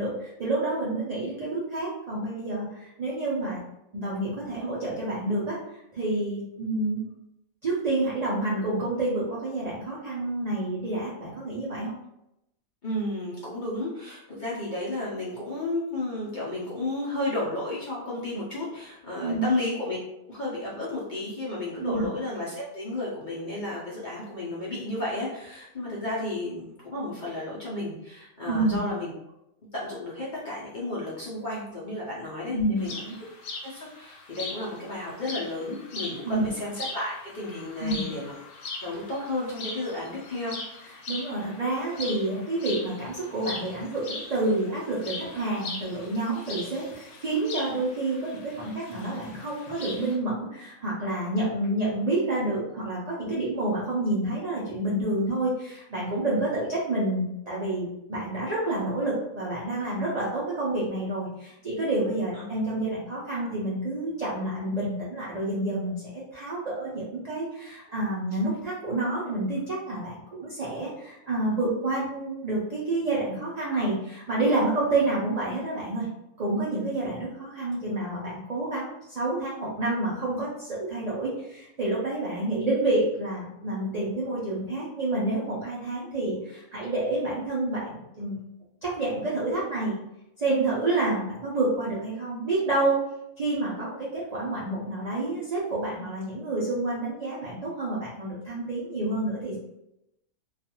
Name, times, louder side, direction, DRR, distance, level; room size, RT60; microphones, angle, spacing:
voice 1, 0.0-3.6 3.9-7.0 7.6-11.9 19.2-19.4 21.8-22.1 28.5-28.8 32.5-32.9 36.2-36.5 37.8-38.0 40.8-76.1 76.4-88.4 88.8-90.0 90.4-93.0 93.4-99.6, right 2 dB, 75° right, -7 dB, 0.3 m, -29 dB
voice 2, 12.8-20.0 20.3-29.1 29.7-32.9 33.6-38.3 38.8-40.5 62.3-62.4, left 2 dB, 50° left, -7 dB, 0.5 m, -32 dB
sound 1, 32.8-50.2, left 3 dB, 80° left, 1.1 m, -40 dB
2.4 x 2.4 x 2.8 m, 0.85 s
omnidirectional pair, 1.5 m